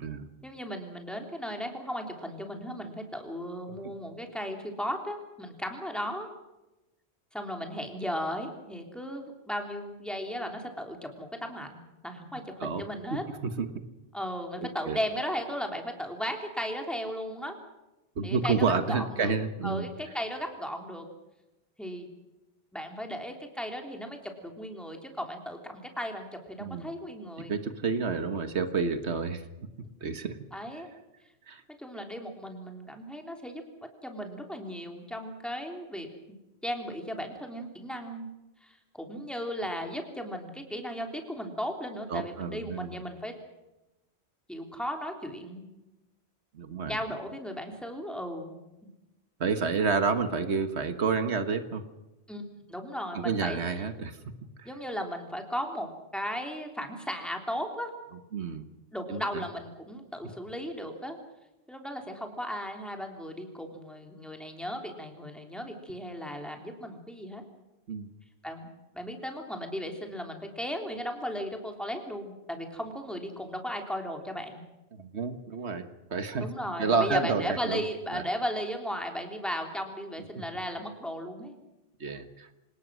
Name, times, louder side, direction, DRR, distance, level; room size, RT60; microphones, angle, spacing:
voice 1, 0.4-6.3 7.3-11.8 12.0-13.2 14.1-17.6 18.2-19.3 19.6-21.1 21.8-22.1 22.7-27.6 30.5-30.9 31.8-33.6 34.0-36.1 36.6-38.3 38.6-43.3 44.5-45.6 46.9-48.6 52.3-53.6 54.6-57.9 58.9-61.2 61.7-67.4 68.4-68.7 68.9-74.6 76.4-81.5, equal, ahead, 3 dB, 3.3 m, -36 dB
voice 2, 14.6-15.0 18.2-19.9 26.6-26.9 27.5-29.4 30.0-30.4 31.5-31.6 42.1-43.0 46.5-47.0 49.4-51.8 53.2-54.2 54.6-54.7 58.3-58.6 59.1-59.5 67.9-68.1 74.9-76.5 76.8-77.8 78.1-78.2 80.4-80.5 82.0-82.5, right 5 dB, 90° right, 9 dB, 1.7 m, -29 dB
27.5 x 19.0 x 6.3 m, 1.0 s
omnidirectional pair, 1.1 m